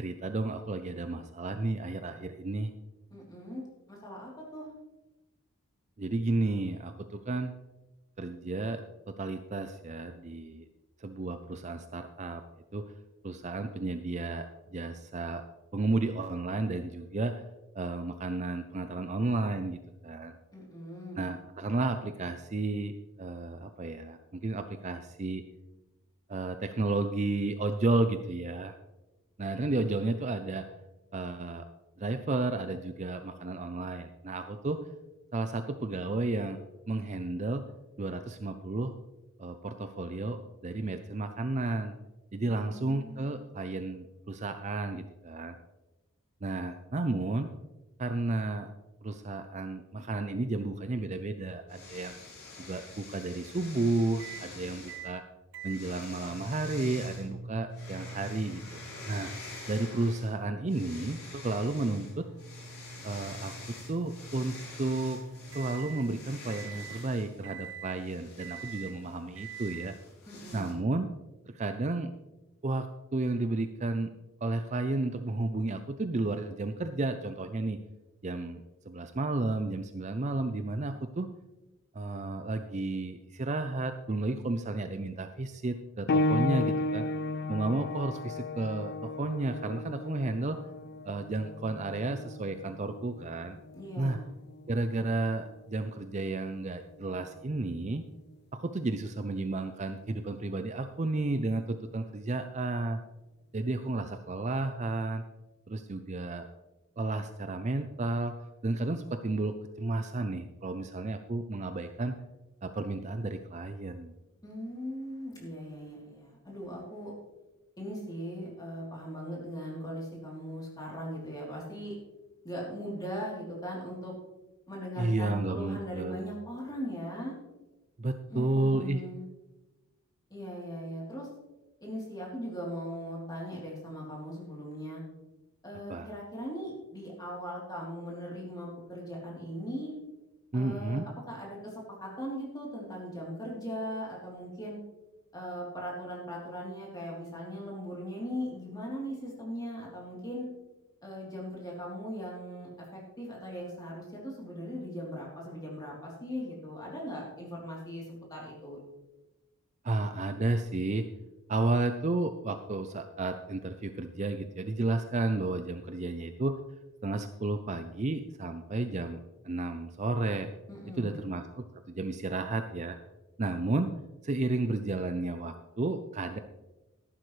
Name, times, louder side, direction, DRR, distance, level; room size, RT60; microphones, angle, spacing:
voice 1, 0.0-2.7 6.0-7.5 8.2-10.7 11.0-12.4 12.7-12.8 13.2-15.4 15.7-17.3 17.7-19.8 20.0-20.3 21.2-25.4 26.3-28.7 29.4-30.7 31.1-31.6 32.0-34.8 35.3-36.6 36.9-37.6 38.0-38.9 39.4-41.9 42.3-45.5 46.4-47.5 48.0-48.7 49.0-52.1 52.6-55.2 55.6-59.3 59.7-62.3 63.0-65.2 65.5-70.0 70.5-71.1 71.5-72.1 72.6-74.1 74.4-77.8 78.2-81.3 81.9-87.1 87.5-90.6 91.0-93.6 94.0-94.2 94.7-98.0 98.5-103.0 103.5-105.2 105.7-106.5 107.0-108.3 108.6-112.2 112.6-114.1 125.0-126.3 128.0-129.0 135.9-136.1 140.5-141.1 159.8-161.0 161.5-166.6 167.0-169.2 169.4-170.5 171.0-173.0 173.4-173.9 174.2-176.4, right 2 dB, 35° right, 8 dB, 0.5 m, -32 dB
voice 2, 3.1-4.7 20.5-21.3 42.4-43.4 70.3-70.8 93.7-94.3 114.4-117.1 117.8-121.9 122.4-124.1 124.7-127.4 128.3-129.2 130.3-131.3 131.8-135.0 135.6-139.9 140.5-141.0 141.3-144.8 145.3-150.5 151.0-158.0 158.3-158.8 170.7-171.3, equal, 15° left, -3 dB, 3.3 m, -39 dB
sound 1, 51.7-55.1 55.6-57.3 57.7-60.3 60.7-70.7, left 3 dB, 90° left, 4.1 m, -47 dB
sound 2, 54.2-54.5 54.9-55.2 55.5-66.1 66.5-67.0 67.4-68.0 68.4-69.0 69.4-69.9, right 4 dB, 55° right, 0.9 m, -45 dB
sound 3, 86.1-96.3 97.3-97.4 98.1-98.2, left 2 dB, 50° left, 0.4 m, -34 dB
14.0 x 11.5 x 3.2 m, 1.0 s
head